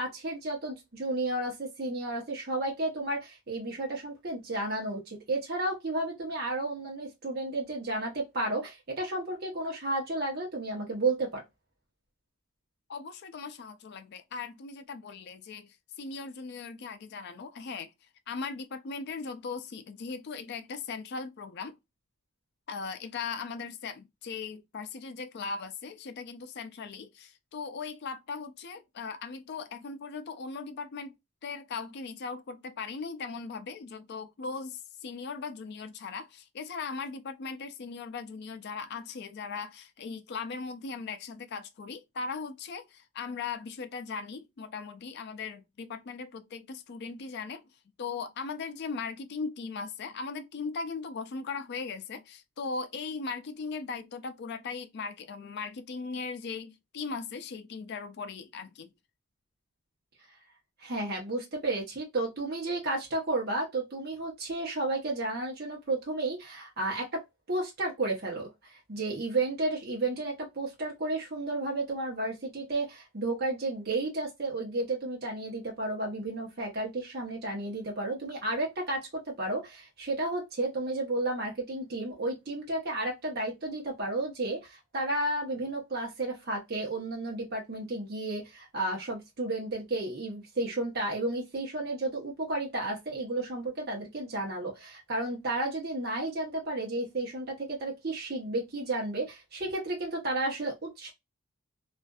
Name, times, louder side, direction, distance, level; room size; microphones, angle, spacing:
voice 1, 0.0-11.4 60.8-67.2 67.5-101.1, right 2 dB, 45° right, 0.9 m, -32 dB
voice 2, 12.9-17.9 18.3-21.7 22.7-31.1 31.4-47.6 48.0-58.9, left 4 dB, 50° left, 0.4 m, -38 dB
2.4 x 2.4 x 2.3 m
head